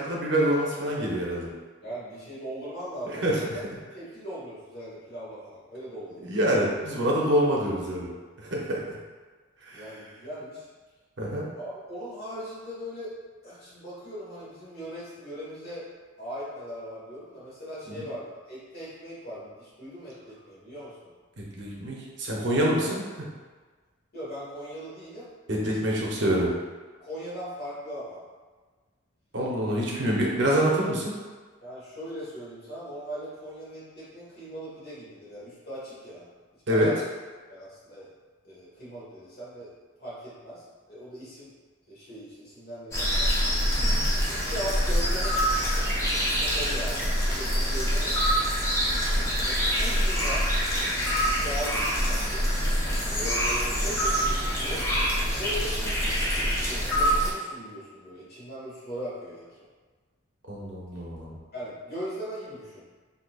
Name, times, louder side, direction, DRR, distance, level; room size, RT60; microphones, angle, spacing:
voice 1, 0.0-1.5 3.1-3.6 6.2-8.1 8.4-8.8 9.6-9.9 11.2-11.5 18.0-18.1 21.4-23.3 25.5-26.5 29.3-31.1 36.7-36.9 43.8-44.0 60.5-61.4, equal, 60° right, -3 dB, 0.7 m, -26 dB
voice 2, 1.8-3.3 3.9-6.3 9.7-10.7 11.5-13.1 13.4-15.9 16.2-21.1 24.1-25.3 25.6-26.3 27.0-28.2 31.6-36.3 36.7-37.0 37.5-38.1 38.4-39.7 40.0-41.5 41.9-43.3 43.5-43.6 44.2-48.2 49.1-50.4 51.3-52.5 53.1-54.9 55.4-59.6 61.5-62.8, equal, 50° left, -9 dB, 1.4 m, -39 dB
sound 1, 42.9-57.3, equal, 15° left, 0.4 m, -25 dB
3.9 x 2.7 x 2.4 m, 1.4 s
head